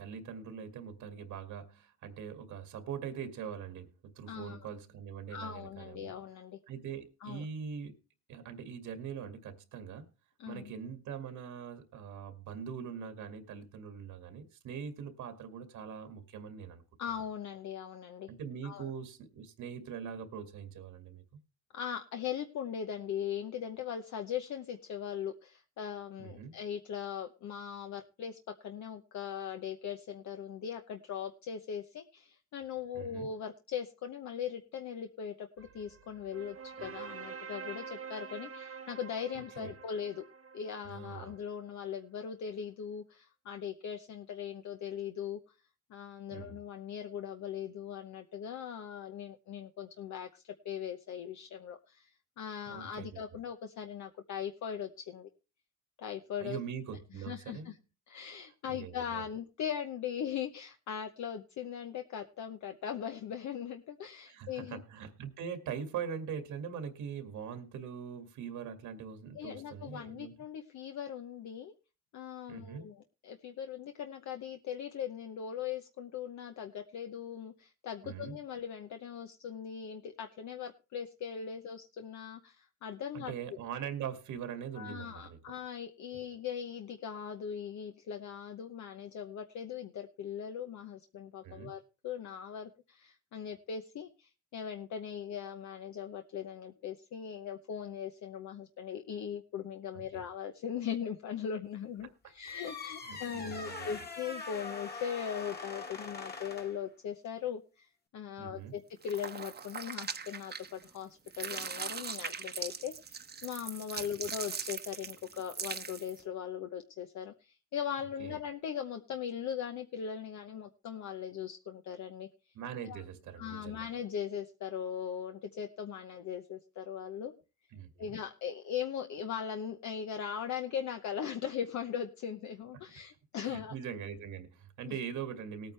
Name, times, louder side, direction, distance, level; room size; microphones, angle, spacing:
voice 1, 0.0-6.1 6.7-7.9 8.3-10.1 10.5-16.8 18.3-21.2 26.2-26.5 32.9-33.3 39.3-39.7 40.8-41.3 46.3-46.6 52.7-53.2 56.4-57.7 58.7-59.2 64.3-70.3 72.5-72.8 78.0-78.3 83.1-85.4 91.4-91.7 99.9-100.2 103.0-104.0 108.4-108.7 114.0-114.3 118.2-118.4 122.5-123.9 127.7-128.1 133.4-135.7, right 7 dB, 85° right, 2.1 m, -42 dB
voice 2, 4.3-4.7 5.3-6.6 7.2-7.5 10.4-10.7 17.0-18.3 18.6-18.9 21.7-40.3 40.5-45.4 45.9-52.1 52.4-55.3 56.0-56.6 57.2-57.8 58.1-64.8 69.3-71.7 72.1-83.3 84.7-107.9 108.1-122.3 122.8-123.0 123.4-127.3 128.0-133.7 134.9-135.0, left 8 dB, 70° left, 1.0 m, -40 dB
sound 1, 35.6-41.5, right 6 dB, 50° right, 1.4 m, -46 dB
sound 2, 102.4-106.8, left 3 dB, 30° left, 2.0 m, -43 dB
sound 3, 109.0-111.0 111.3-116.2, right 6 dB, 35° right, 1.0 m, -40 dB
18.5 x 9.1 x 3.3 m
cardioid pair, 90°, 30 cm